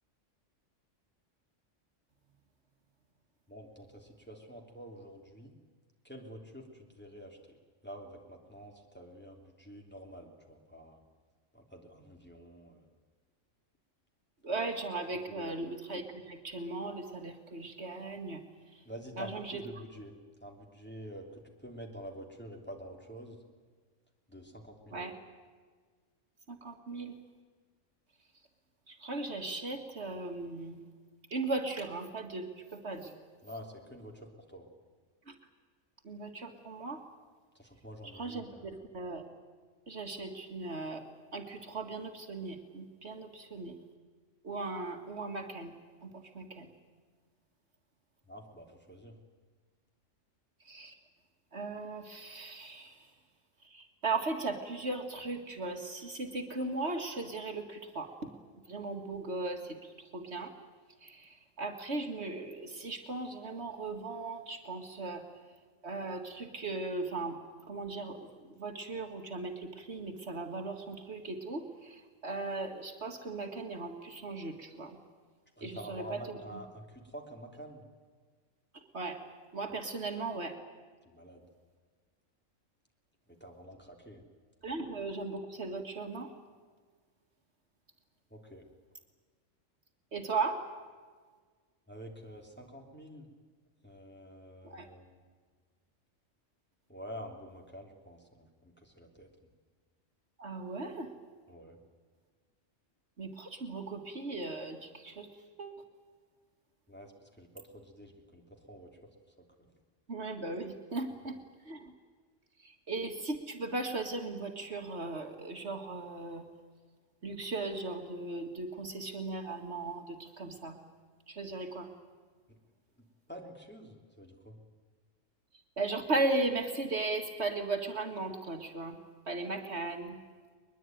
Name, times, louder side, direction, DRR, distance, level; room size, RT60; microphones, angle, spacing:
voice 1, 3.5-5.5 6.0-7.6 7.8-11.0 11.5-12.8 15.1-15.5 18.8-20.1 20.4-23.4 24.3-25.1 33.4-34.7 37.5-38.7 48.3-49.2 75.6-77.8 81.0-81.4 83.3-84.2 88.3-88.6 91.9-93.3 93.8-95.2 96.9-99.3 101.5-101.8 106.9-107.1 107.4-108.9 123.0-124.6, equal, 10° left, 1 dB, 3.3 m, -48 dB
voice 2, 14.4-18.4 18.7-18.8 19.2-19.6 24.9-25.1 26.5-27.2 28.9-30.8 31.3-33.2 35.3-35.4 36.0-37.0 38.1-39.3 39.9-41.1 41.3-43.8 44.4-45.7 46.0-46.7 50.7-51.0 51.5-53.1 53.6-58.3 58.7-60.5 61.0-65.3 65.8-67.4 67.6-75.0 75.6-76.6 78.7-79.2 79.5-80.6 84.6-86.3 90.1-90.6 94.6-94.9 100.4-101.1 103.2-105.3 105.6-105.8 110.1-111.4 111.7-111.9 112.6-116.4 117.2-120.8 121.3-121.9 125.8-129.0 129.3-130.2, right 3 dB, 60° right, 5 dB, 2.1 m, -37 dB
22.0 x 21.5 x 9.3 m, 1.5 s
omnidirectional pair, 1.3 m